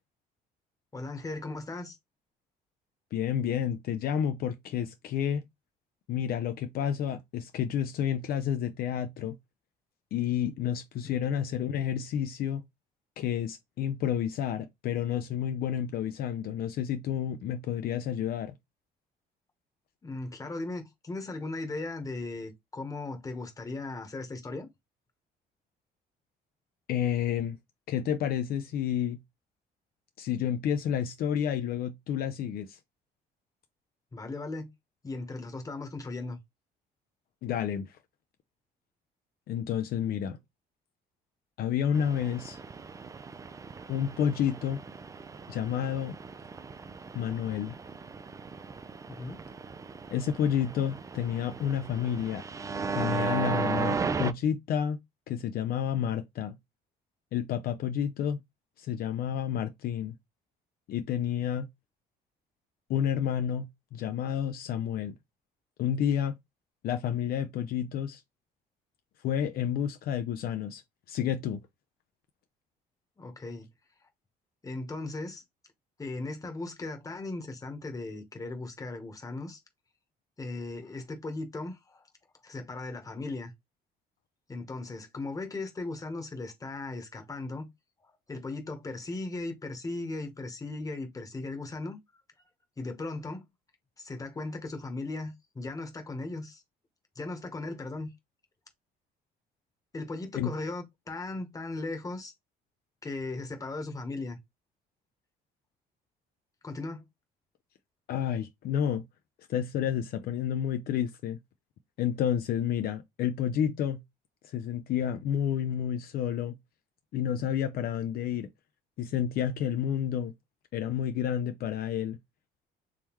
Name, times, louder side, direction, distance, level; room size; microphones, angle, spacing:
voice 1, 0.9-2.0 11.0-11.1 20.0-24.7 34.1-34.7 35.0-36.4 49.1-49.4 73.2-73.7 74.6-75.4 76.0-79.6 80.4-82.0 82.4-83.5 84.5-87.7 88.0-92.0 92.8-93.5 94.0-96.6 97.1-98.1 99.9-102.3 103.0-104.4 106.6-107.0, left 2 dB, 20° left, 1.1 m, -37 dB
voice 2, 3.1-5.4 6.1-9.4 10.1-12.6 13.2-18.5 26.9-27.6 27.9-29.2 30.2-32.8 37.4-37.9 39.5-40.4 41.6-42.6 43.9-44.8 45.5-46.2 47.1-47.7 50.1-52.4 52.9-55.0 55.3-56.6 57.3-58.4 58.8-60.1 60.9-61.7 62.9-65.2 65.8-66.3 66.8-68.2 69.2-70.8 71.1-71.6 100.3-100.5 108.1-109.0 109.5-111.4 112.0-114.0 114.4-116.6 117.1-118.5 119.0-120.3 120.7-122.2, left 9 dB, 60° left, 0.5 m, -30 dB
sound 1, 41.9-54.3, right 5 dB, 20° right, 0.3 m, -36 dB
3.7 x 3.1 x 3.0 m
cardioid pair, 110°, 17 cm